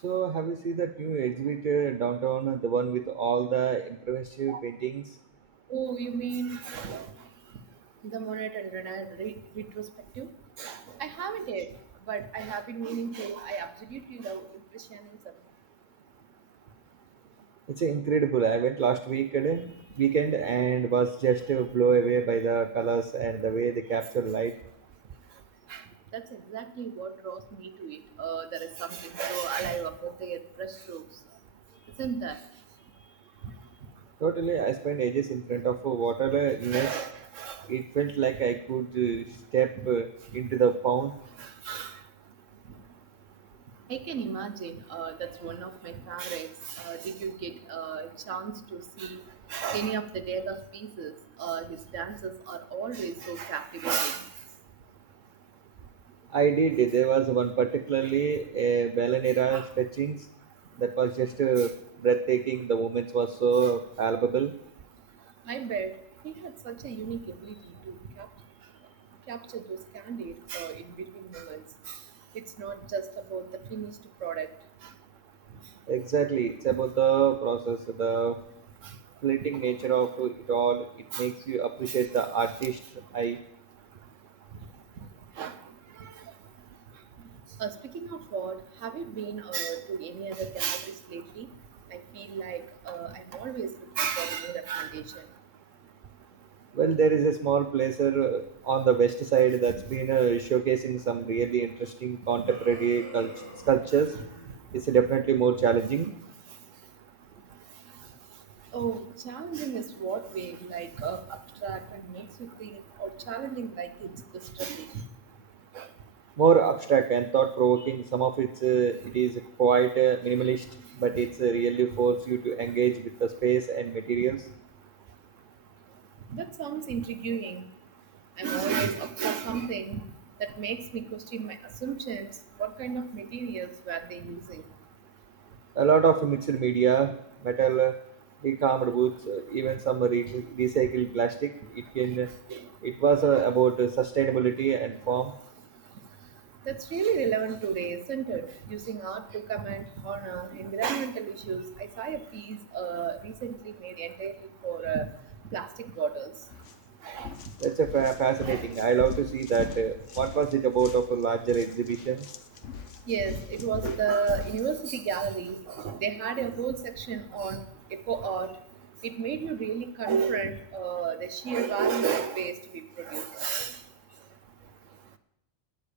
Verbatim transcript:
So, have you seen that new exhibit downtown, the one with all the impressive paintings? Oh, you mean the Monet and Renard re- retrospective? I haven't yet, but I have been meaning to. I absolutely love Impressionism. It's incredible. I went last weekend, weekend and was just blown away by the colors and the way they capture light. That's exactly what draws me to it. Uh, there is something so alive about their brushstrokes, isn't there? Totally, I spent ages in front of a water lens. It felt like I could uh, step uh, into the pond. I can imagine. Uh, that's one of my favorites. Uh, did you get a chance to see any of the Degas pieces? Uh, his dances are always so captivating. I did. There was one particularly a Balanera stretchings that was just uh, breathtaking. The movements was so palpable. I bet he had such a unique ability to cap- capture those candid uh, in between moments. It's not just about the finished product. Exactly. It's about the process, the fleeting nature of it all. It makes you appreciate the artist eye. Uh, speaking of art, have you been uh, to any other galleries lately? I feel like uh, I'm always looking for a new recommendation. Well, there is a small placer uh, on the west side that's been uh, showcasing some really interesting contemporary cult- sculptures. It's definitely more challenging. Oh, challenging is what way? Like uh, abstract and makes you think, or challenging like it's the study. More abstract and thought provoking. Some of it's uh, it is quite uh, minimalist, but it's uh, really force you to engage with the space and materials. That sounds intriguing. I'm always up for something that makes me question my assumptions. What kind of materials were they using? A lot of mixed media, metal, uh, reclaimed woods, uh, even some re- recycled plastic. It can it was uh, about uh, sustainability and form. That's really relevant today, isn't it? Using art to comment on uh, environmental issues. I saw a piece uh, recently made entirely for uh, plastic bottles. That's a fa- fascinating. I love to see that. Uh, what was it about of a larger exhibition? Yes, it was the university gallery. They had a whole section on eco art. It made you really confront uh, the sheer value of waste we produce.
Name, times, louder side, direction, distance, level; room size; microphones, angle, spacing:
voice 1, 0.0-5.0 17.7-19.7 20.0-24.5 34.2-37.0 37.7-39.3 39.5-40.1 40.3-41.1 56.3-60.2 60.8-61.7 62.0-64.5 75.9-78.4 79.2-80.9 81.2-82.8 83.1-83.4 96.8-103.3 103.7-104.1 104.7-106.1 116.4-120.6 121.0-124.4 135.8-137.1 137.4-137.9 138.4-142.3 142.8-145.3 157.6-162.2, right 7 dB, 50° right, 0.7 m, -25 dB
voice 2, 5.7-7.1 8.0-9.9 10.2-10.3 10.6-11.7 12.1-14.4 14.9-15.0 25.7-25.8 26.1-27.4 27.8-31.0 32.0-32.4 36.6-37.6 39.8-39.9 41.4-41.9 43.9-46.5 46.8-49.2 49.5-51.1 51.4-54.2 59.5-59.7 61.6-61.7 65.5-66.0 66.2-67.5 67.9-68.3 69.3-69.8 70.1-70.8 71.3-71.6 72.6-73.4 73.7-73.9 74.2-74.5 81.1-81.3 81.9-82.0 85.4-85.5 87.6-88.6 88.8-91.5 91.9-93.7 94.0-95.2 108.7-112.7 113.0-114.1 114.6-114.9 115.7-115.9 126.3-127.6 128.4-130.0 130.4-131.0 131.3-132.3 132.6-134.6 142.5-142.6 143.3-143.4 146.7-153.6 153.8-154.3 154.6-155.1 155.5-156.3 157.0-157.3 158.4-158.8 163.1-167.6 167.9-168.5 169.0-173.7, right 7 dB, 75° right, 1.3 m, -33 dB
sound 1, 102.4-104.5, right 1 dB, 20° right, 4.6 m, -45 dB
sound 2, 156.5-156.7 157.1-164.7, left 7 dB, 70° left, 1.1 m, -40 dB
12.0 x 10.5 x 8.5 m
omnidirectional pair, 1.3 m